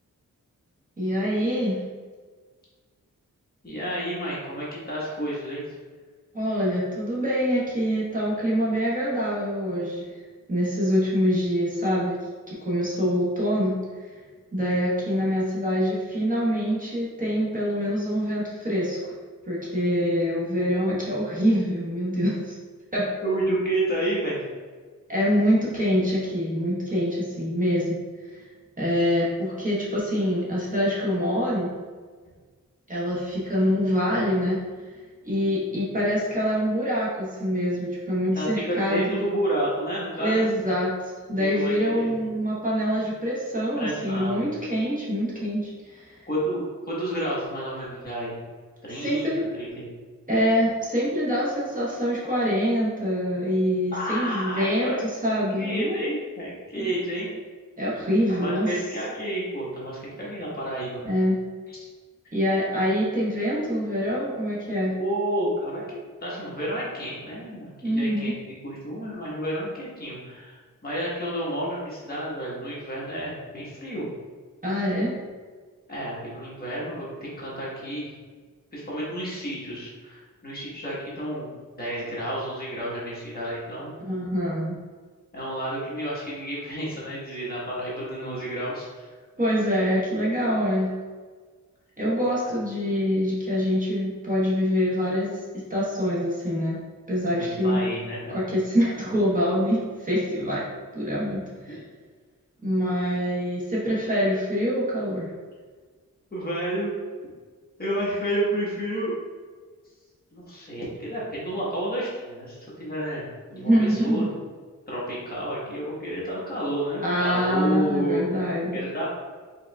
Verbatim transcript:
E aí, E aí, mãe, como é que tá as coisas, hein? olha, tudo bem aqui, tá um clima bem agradável hoje, nesses últimos dias, sabe? Que começou o outono, daí aqui na minha cidade finalmente tem pelo menos um vento fresco, porque o verão aqui é horrível, meu Deus. Tá muito quente aí, velho. É muito quente aqui, muito quente assim, mesmo. É porque, tipo assim, a cidade que eu moro, ela fica num vale, né? E, e parece que ela é um buraco, assim mesmo, tipo, é muito Ela fica dentro cercado. do buraco, né? No caso, Exato. Daí eu vira entendi. um- uma panela de pressão, Parece, assim, ah, muito quente, muito quente. quanto, quantos graus mais ou menos dá aí? Trinta, Sempre, trinta. e- é, sempre dá a sensação de quarenta e sem Ah, agora vento, tá sabe? quente, Uh, hein? É quente, hein? é Tá horrível, mais quente que nossa. aqui, hein, pô. Tá mais quente que aqui na Paraíba. É. E a- aí tem vento no verão? Como é que é? Pô, cara, aqui, assim, no verão é quente, né? Aqui já é Uhum. quente de costume, mas no verão é quentinho. Mas aqui onde eu moro, na minha cidade, velho, no inverno é bem frio. Ah, é? É, aqui no inverno tem canto aqui, principalmente nos sítios. Nos sítios aqui estão dez graus, onze graus na minha cidade, então Aham. é um lado que eu acho que ninguém pensa, né? Dizer na Paraíba dando onze graus. Pois é, que legal, hein? Eu gosto de, de que a gente pode viver várias estações, assim, né? Apesar de que Vai, né? com o aquecimento global nem sei se vai durar muito. Mas você prefere o frio ou o calor? Velho, eu acho que eu prefiro. Não sei, é porque depende do local onde eu estiver, né? Se eu tiver em uma pessoa tropical aqui, eu vou querer estar no calor, né? Ah, Calor, eu vou verdade. querer estar.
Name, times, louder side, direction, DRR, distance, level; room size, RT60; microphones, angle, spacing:
voice 1, 1.0-1.8 6.3-10.1 10.5-12.2 12.5-13.8 14.5-19.0 19.5-22.6 22.9-23.1 25.1-28.0 28.8-31.7 32.9-34.6 35.2-39.1 40.2-40.9 41.3-46.2 49.0-49.5 50.3-56.0 56.8-56.9 57.8-58.7 61.0-61.4 62.3-65.0 67.8-68.3 74.6-75.1 84.0-84.8 89.4-90.9 92.0-96.8 97.1-97.8 98.3-100.6 100.9-101.8 102.6-105.3 113.5-114.3 117.0-118.8, equal, 25° right, -6 dB, 1.0 m, -25 dB
voice 2, 3.6-5.6 20.0-20.2 23.2-24.4 38.3-40.5 41.4-42.1 43.8-44.4 46.3-48.4 48.8-49.3 49.5-49.9 53.9-55.0 55.6-57.3 58.3-61.1 61.7-61.8 65.0-68.3 68.6-74.1 74.8-75.0 75.9-78.1 78.7-81.5 81.7-83.9 85.3-89.2 97.2-98.4 101.7-101.8 106.3-106.9 107.8-109.1 110.3-114.3 114.9-118.2 118.7-119.3, right 1 dB, 30° left, -7 dB, 1.2 m, -30 dB
4.7 x 3.7 x 2.3 m, 1.5 s
wide cardioid pair, 130°, 33 cm